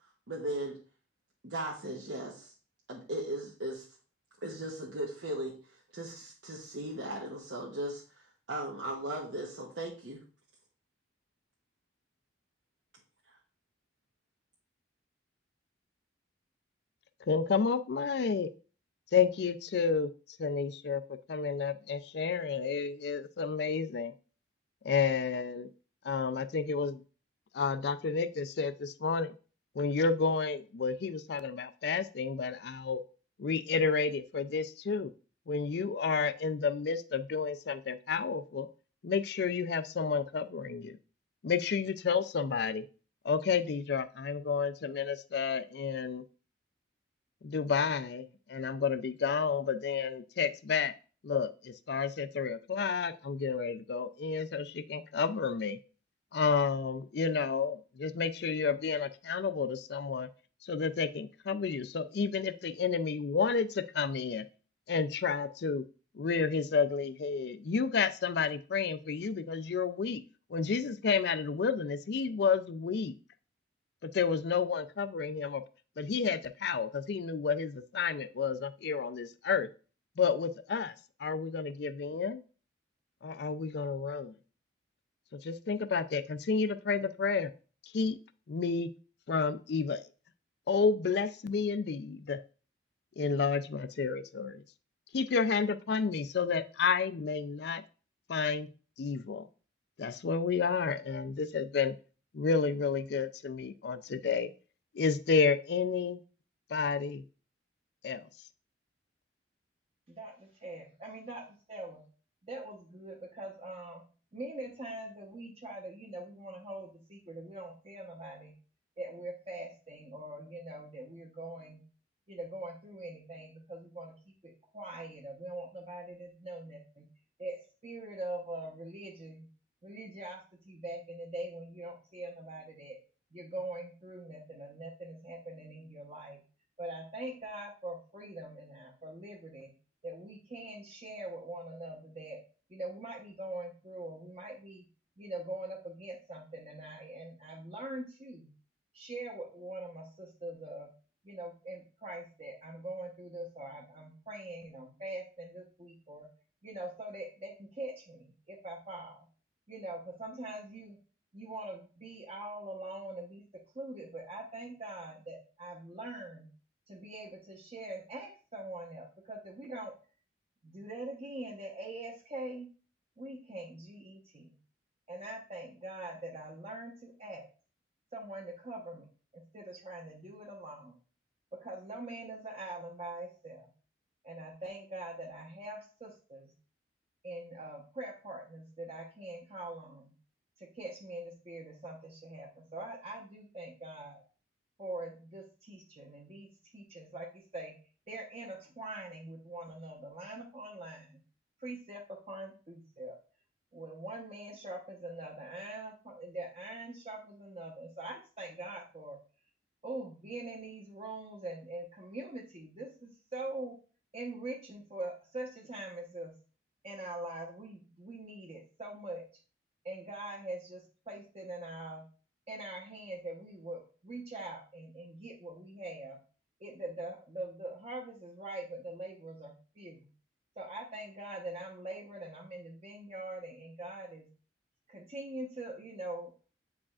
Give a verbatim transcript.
but then God says yes. It is it's, it's just a good feeling to, to see that. And so just, um, I love this. So thank you. Couldn't come off mic. Thank you to Tanisha for coming up and sharing. It is amazing. And um, I think it was uh, Doctor Nick that said this morning, when you're going, well, he was talking about fasting, but I'll reiterate it for this too. When you are in the midst of doing something powerful, make sure you have someone covering you. Make sure you tell somebody, okay, Deidre, I'm going to minister in Dubai and I'm going to be gone, but then text back, look, it starts at three o'clock. I'm getting ready to go in so she can cover me. Um, you know, just make sure you're being accountable to someone so that they can cover you. So even if the enemy wanted to come in and try to rear his ugly head, you got somebody praying for you because you're weak. When Jesus came out of the wilderness, he was weak, but there was no one covering him. Or, but he had the power because he knew what his assignment was up here on this earth. But with us, are we going to give in or are we going to run? So just think about that. Continue to pray the prayer. Keep me from evil. Oh, bless me indeed. Enlarge my territories. Keep your hand upon me so that I may not find evil. That's where we are. And this has been really, really good to me on today. Is there anybody else? Doctor Chad, I mean, Doctor Stella, that was good because um, many times that we try to, you know, we want to hold the secret and we don't tell nobody that we're fasting or, you know, that we're going, you know, going through anything because we want to keep it quiet or we don't want nobody to know nothing. That spirit of uh, religion, religiosity back in the day when you don't tell nobody that you're going through nothing or nothing is happening in your life. But I thank God for freedom and uh, for liberty, that we can share with one another that, you know, we might be going through or we might be, you know, going up against something. And I, and I've learned to share with one of my sisters, uh, you know, in Christ that I'm going through this or I'm, I'm praying, you know, fasting this week or, you know, so that they can catch me if I fall, you know, because sometimes you, you want to be all alone and be secluded. But I thank God that I've learned to be able to share and ask someone else, because if we don't do that again, that A S K, we can't G E T. And I thank God that I learned to ask someone to cover me instead of trying to do it alone, because no man is an island by itself. And I thank God that I have sisters and uh, prayer partners that I can call on to catch me in the spirit if something should happen. So I, I do thank God for this teaching and these teachings, like you say, they're intertwining with one another, line upon line, precept upon precept. When one man sharpens another, iron upon, the iron sharpens another. So I just thank God for oh being in these rooms and, and community. This is so enriching for such a time as this in our lives. We we need it so much, and God has just placed it in our in our hands that we will reach out and, and get what we have. It the, the the the harvest is ripe, but the laborers are few. So I thank God that I'm laboring and I'm in the vineyard, and, and God is continuing to, you know,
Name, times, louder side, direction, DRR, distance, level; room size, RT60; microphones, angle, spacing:
voice 1, 0.3-0.8 1.4-2.5 2.9-3.8 4.4-5.6 5.9-8.0 8.5-10.2, right 1 dB, 85° right, -3 dB, 1.1 m, -37 dB
voice 2, 17.3-18.5 19.1-20.1 20.4-24.1 24.8-25.7 26.0-27.0 27.5-29.3 29.8-33.0 33.4-35.1 35.5-38.7 39.0-41.0 41.4-42.9 43.2-46.2 47.4-50.9 51.2-55.8 56.3-60.3 60.6-64.4 64.9-65.8 66.1-70.2 70.5-73.1 74.0-75.6 76.0-79.7 80.2-80.9 81.2-82.4 83.2-84.3 85.4-87.5 87.9-88.2 88.5-88.9 89.3-90.0 90.7-92.4 93.2-94.6 95.1-97.8 98.3-98.7 99.0-99.5 100.0-101.9 102.3-104.5 104.9-106.2 106.7-107.2 108.0-108.3, left 5 dB, 60° left, 14 dB, 0.4 m, -31 dB
voice 3, 110.1-112.0 112.4-114.0 114.3-118.5 119.0-121.8 122.3-124.1 124.4-127.1 127.4-129.5 129.8-133.0 133.3-136.4 136.8-139.7 140.0-142.4 142.7-144.9 145.2-148.5 148.9-150.9 151.2-156.3 156.6-159.3 159.7-161.0 161.3-163.4 163.7-166.5 166.9-169.9 170.6-172.7 173.2-174.6 175.1-177.5 178.1-179.1 179.3-181.0 181.6-183.7 184.2-186.5 187.2-190.1 190.6-194.2 194.8-197.8 198.1-201.2 201.6-203.1 203.7-209.2 209.8-213.8 214.1-216.3 216.8-219.2 219.8-222.0 222.5-226.2 226.6-230.1 230.6-234.3 234.9-236.3, right 1 dB, 35° right, 0 dB, 0.9 m, -43 dB
8.5 x 4.8 x 2.4 m, 0.37 s
head